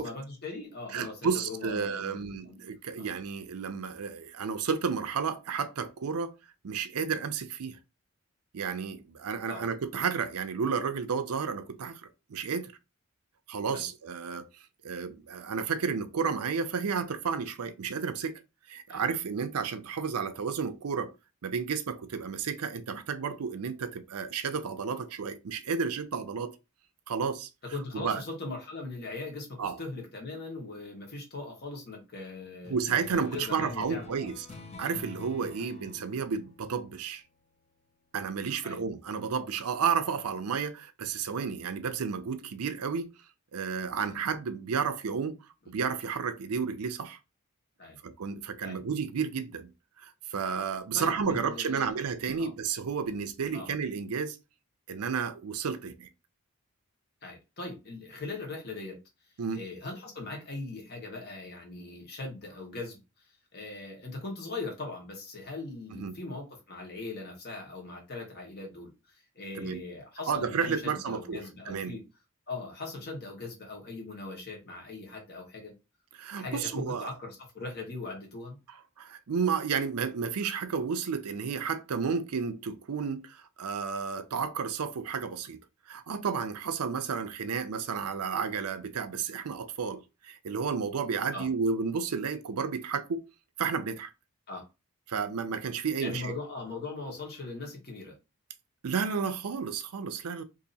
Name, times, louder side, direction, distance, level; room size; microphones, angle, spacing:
voice 1, 0.0-2.6 3.0-3.1 9.5-9.6 13.7-13.8 18.9-19.0 27.7-32.7 33.3-34.3 38.6-38.8 45.6-45.8 47.8-48.0 48.6-48.8 50.9-51.9 52.3-52.5 53.5-53.7 57.2-59.0 59.5-63.0 63.5-72.0 72.5-75.7 76.4-78.6 91.3-91.5 94.5-94.7 96.0-98.1, left 3 dB, 45° left, 1.3 m, -40 dB
voice 2, 0.9-6.3 6.6-7.8 8.5-12.0 12.3-12.7 13.5-14.5 14.8-18.4 18.7-21.1 21.4-26.5 27.1-27.5 27.9-28.2 29.6-29.8 32.7-34.5 34.8-37.2 38.1-43.1 43.5-45.4 45.7-47.2 48.0-49.7 50.0-54.4 54.9-56.1 59.4-59.6 66.0-66.2 69.6-69.8 70.3-71.4 71.7-72.0 76.2-77.1 79.0-85.6 85.9-93.2 93.6-94.1 95.1-96.3 98.8-100.4, right 6 dB, 90° right, 0.5 m, -32 dB
sound 1, 32.6-37.6, left 3 dB, 30° left, 0.6 m, -46 dB
2.8 x 2.7 x 4.0 m
head